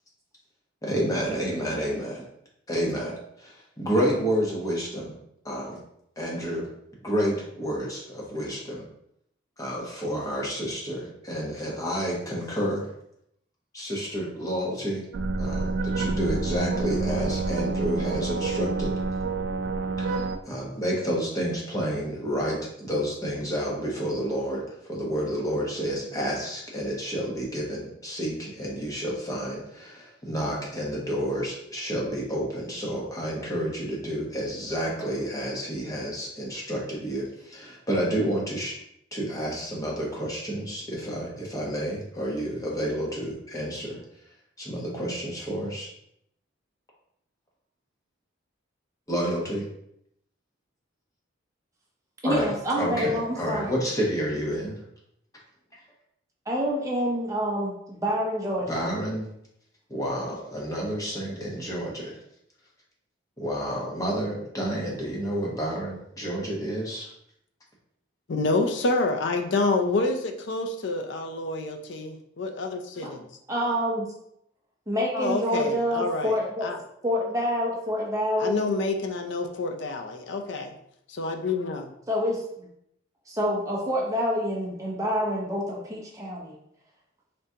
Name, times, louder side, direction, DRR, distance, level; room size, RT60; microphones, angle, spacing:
voice 1, 0.8-2.2 2.7-3.1 3.4-5.1 5.4-5.8 6.2-6.7 7.0-8.9 9.6-12.9 13.7-15.1 15.4-18.9 20.0-38.7 39.1-44.0 44.6-45.9 49.1-49.7 52.2-52.5 52.8-54.8 58.7-59.3 59.9-62.2 63.4-67.1, equal, 15° left, -3 dB, 0.9 m, -30 dB
sound 1, 15.1-20.4, right 3 dB, 70° right, 0.3 m, -28 dB
voice 2, 52.2-53.7 56.5-58.9 73.0-73.1 73.5-74.1 74.9-76.7 77.0-78.7 82.1-82.4 83.3-86.5, equal, 15° right, -3 dB, 0.7 m, -27 dB
voice 3, 68.3-73.3 75.1-76.4 76.6-76.8 78.4-80.7 81.1-81.9, left 3 dB, 65° left, 4 dB, 0.5 m, -28 dB
3.8 x 3.5 x 2.8 m, 0.75 s
head